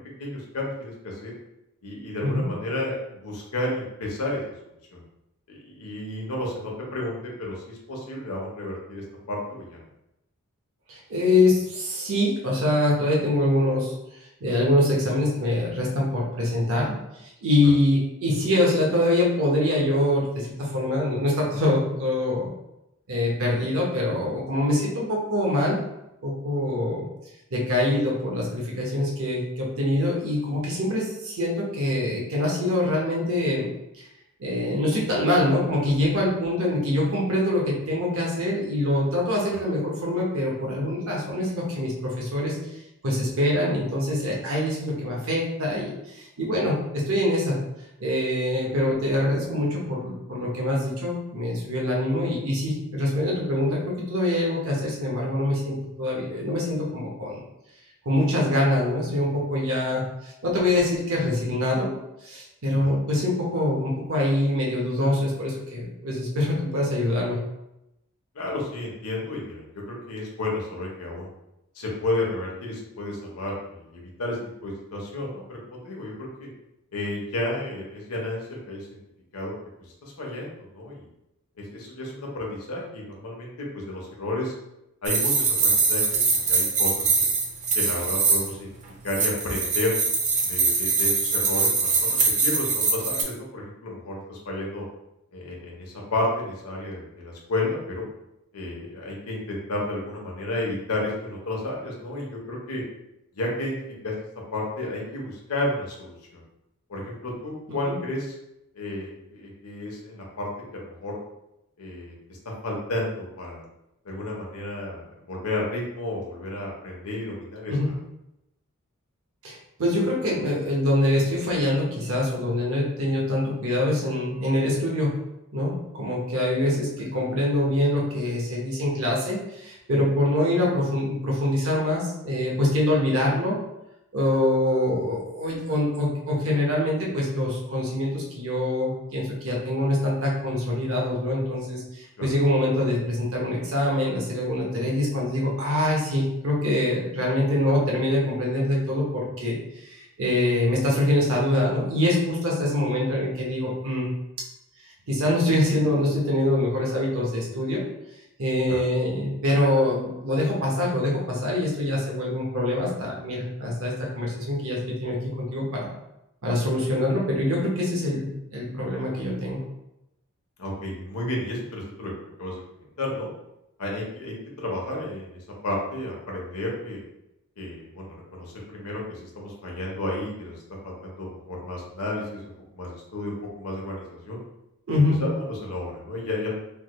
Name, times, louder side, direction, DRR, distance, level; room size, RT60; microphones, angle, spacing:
voice 1, 0.2-1.3 1.8-4.4 4.9-5.0 5.5-9.8 17.6-17.7 62.8-62.9 68.3-71.3 71.7-76.1 76.4-76.5 76.9-79.0 79.3-79.5 80.0-81.1 81.6-84.5 85.0-87.1 87.7-88.7 89.0-89.9 90.4-94.8 95.3-98.1 98.5-102.8 103.4-103.8 104.0-104.1 104.5-106.4 106.9-108.3 108.7-111.2 111.8-112.1 112.4-113.6 114.0-117.9 142.2-142.3 158.7-158.8 170.6-172.6 173.0-173.3 173.8-177.0 177.6-180.5 180.8-184.4 184.9-186.5, left 1 dB, 90° left, -2 dB, 0.8 m, -32 dB
voice 2, 10.9-13.9 14.4-16.9 17.2-22.5 23.1-25.8 26.2-27.1 27.5-33.7 34.0-34.1 34.4-42.6 43.0-47.6 48.0-57.4 58.0-61.9 62.2-67.4 107.7-107.9 117.7-117.9 119.4-125.1 125.5-133.6 134.1-149.6 149.8-154.1 155.1-157.8 158.4-165.9 166.4-169.6 184.9-185.2, left 1 dB, 65° right, -3 dB, 0.8 m, -24 dB
sound 1, 85.1-88.5 89.1-93.2, right 4 dB, 35° right, 0.5 m, -23 dB
3.4 x 2.1 x 3.0 m, 0.87 s
head